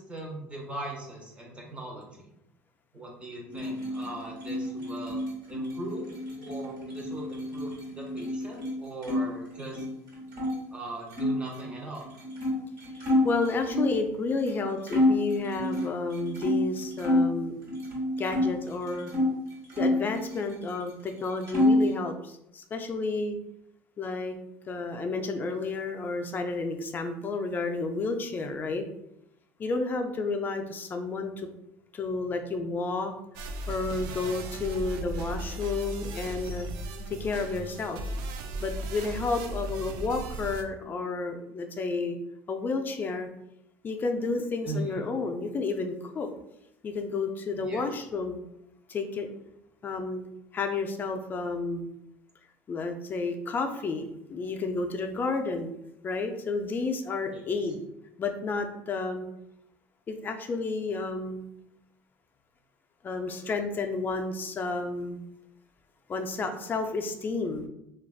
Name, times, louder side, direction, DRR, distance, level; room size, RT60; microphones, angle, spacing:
voice 1, 0.0-2.3 2.9-5.2 5.5-6.1 6.4-9.8 10.7-12.0 44.6-45.2 47.5-47.9 57.2-57.5, right 2 dB, 20° right, -1 dB, 0.9 m, -39 dB
sound 1, 3.5-9.2 9.5-10.5 11.1-14.0 14.5-14.6 14.9-17.3 17.7-19.3 19.7-20.8 21.1-22.0, left 1 dB, 50° right, 1.3 m, -28 dB
voice 2, 13.0-17.6 18.2-19.1 19.8-23.4 24.0-24.4 24.7-28.8 29.6-31.5 31.9-33.1 33.7-36.7 37.1-38.0 38.6-42.2 42.5-43.3 43.8-46.3 46.8-48.4 48.9-49.3 49.8-50.3 50.5-51.9 52.7-55.7 56.0-57.8 58.2-59.3 60.1-61.5 63.0-65.2 66.1-67.7, left 3 dB, 30° left, 5 dB, 0.4 m, -31 dB
sound 2, 33.3-40.6, right 2 dB, 75° right, 0.3 m, -36 dB
3.2 x 2.3 x 2.4 m, 0.80 s
supercardioid pair, 110°, 6 cm